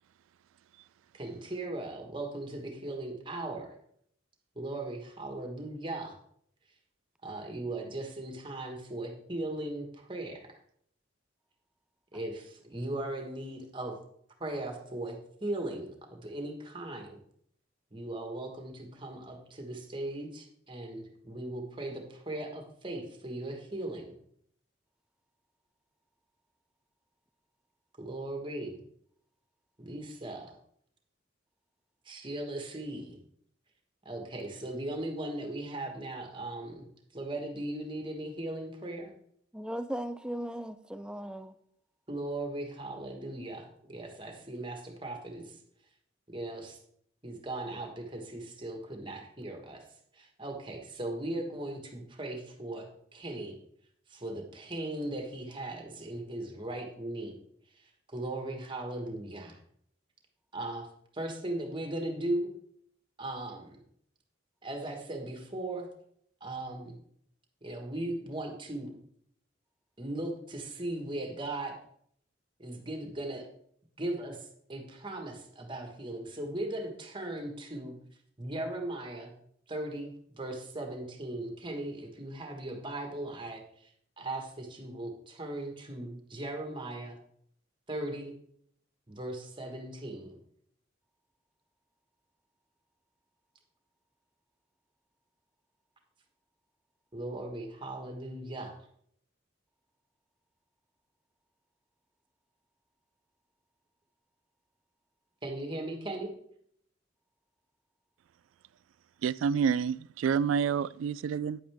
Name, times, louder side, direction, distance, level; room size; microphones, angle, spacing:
voice 1, 1.1-3.7 4.5-6.2 7.2-10.4 12.1-14.0 14.4-17.2 17.9-24.1 28.0-28.8 29.8-30.5 32.0-33.2 34.0-36.9 37.1-39.1 42.1-45.5 46.3-46.8 47.2-49.8 50.1-53.6 54.1-57.4 58.1-59.6 60.5-62.5 63.2-63.8 64.6-65.9 66.4-67.0 67.6-69.0 70.0-71.7 72.6-73.5 74.0-77.9 78.4-79.3 79.7-83.9 84.2-87.2 87.9-88.3 89.1-90.4 97.1-98.8 105.4-106.3, right 1 dB, 25° right, 1.5 m, -38 dB
voice 2, 39.5-41.6, equal, 5° right, 0.4 m, -37 dB
voice 3, 109.2-111.6, right 7 dB, 90° right, 0.3 m, -28 dB
9.4 x 8.8 x 3.6 m
head